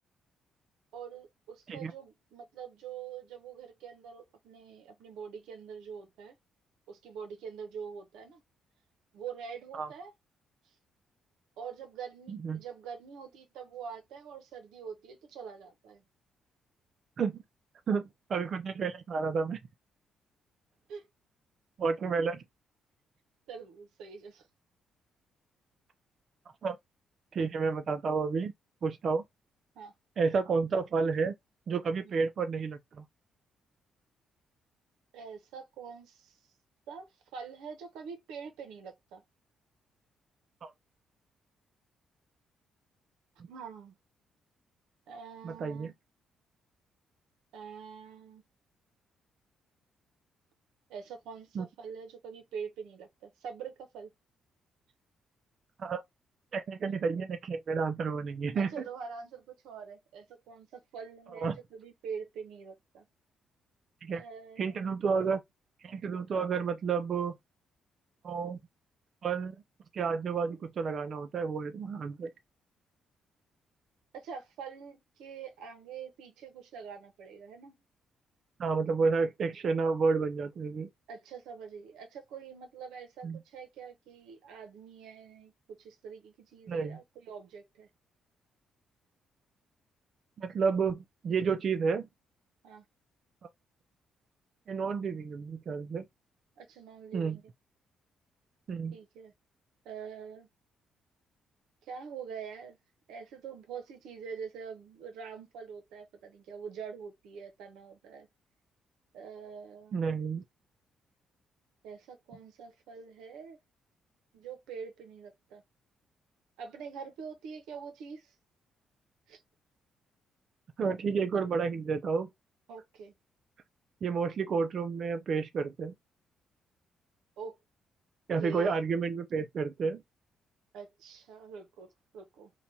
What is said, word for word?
और उसका ठीक है। जो मतलब जो जब वो घर के अंदर अपने अपनी बॉडी के अंदर जो होता है, उसकी बॉडी के अंदर जो होता है ना, वो रेड हाँ। होता है। और जब गर्मी हम्म। जब गर्मी होती है तब वो आता है, और सर्दी होती है तो चला जाता है। अभी कुछ देर पहले खा रहा था मैं, वाटरमेलन। तरबूज सही जगह। ठीक है, मैं बताता हूँ अभी, पूछता हूँ। हाँ। ऐसा कौन सा फल है जो कभी हम्म, पेड़ पर नहीं लगता? ऐसा कौन सा फल है जो कभी पेड़ पे नहीं लगता? हाँ, हाँ। अ, बताइए। अ, ऐसा कौन सा फल है जो कभी पेड़ पे नहीं लगता? सब्र का फल। टेक्निकली सही है, लेकिन मेरा आंसर वो नहीं है। अच्छा, तुम्हारा आंसर कुछ और है। ऐसा कौन सा फल है हाँ, जो कभी पेड़ पे नहीं लगता? ठीक है। अ, हिंट दूँ तो अगर हिंट दूँ तो अगर मतलब, तो फल, उसके आजू बाजू कुछ तो लगाना होता है, वो है तुम्हारा आंसर। अच्छा, फल के आगे पीछे कुछ लगाना पड़ेगा, है ना? हाँ, मतलब वो एक एक ना वर्ड बन जाते हैं फिर। अच्छा, समझ गई। अच्छा, कोई मतलब ऐसा हम्म, कुछ है क्या कि आदमी है, कुछ इस तरीके की चीज है, नहीं, या कोई ऑब्जेक्ट है? मतलब ये जो चीज है, हाँ। ये नॉन लिविंग है मेरे ख्याल से। अच्छा, नॉन हम्म। लिविंग है। हम्म। ठीक है। अ, क्या होगा यार? ऐसे तो बहुत सी चीजें है, जैसे अब रामफल होता है, पता नहीं क्या वो जड़ होती है, तना होता है। अ, नहीं। ऐसा कौन सा फल है जो पेड़ पे नहीं लगता? अपने घर पे होती है क्या वो चीज? तो ठीक है, एक और बड़ा हिंट देता हूँ। ओके। ये मोस्टली कोर्ट रूम में पेश करते हैं, या ओके। फिर कोई आर्ग्यूमेंट में पेश करते हैं। अच्छा, रुको रुको।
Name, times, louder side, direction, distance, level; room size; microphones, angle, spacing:
voice 1, 0.9-6.3 6.9-8.4 9.1-10.1 11.6-16.0 20.9-21.0 23.5-24.5 29.8-29.9 32.0-32.2 35.1-36.4 36.9-39.2 43.5-44.0 45.1-45.9 47.5-48.4 50.9-54.1 58.5-63.1 64.1-64.8 74.1-77.8 81.1-87.9 92.6-92.9 96.6-97.4 98.9-99.3 99.8-100.5 101.8-102.8 103.1-108.3 109.1-110.0 111.8-113.6 114.3-115.6 116.6-118.3 119.3-119.4 122.7-123.1 127.4-127.6 128.4-128.8 130.7-132.5, right 6 dB, 90° right, 0.8 m, -45 dB
voice 2, 12.3-12.6 17.2-17.4 17.9-19.6 21.8-22.4 26.6-26.8 27.3-28.5 28.8-29.2 30.2-31.3 31.7-33.0 40.6-40.7 45.4-45.9 51.6-51.7 55.8-56.0 56.5-58.8 61.4-61.5 64.0-64.2 64.6-65.4 65.8-67.4 68.2-68.6 69.2-69.6 69.9-72.3 78.6-80.9 83.2-83.4 86.7-87.0 90.4-92.1 94.7-96.0 97.1-97.4 98.7-99.0 109.9-110.4 120.8-122.3 124.0-125.9 128.3-130.0, right 5 dB, 50° right, 0.5 m, -30 dB
3.0 x 2.2 x 4.0 m
cardioid pair, 90°, 0 cm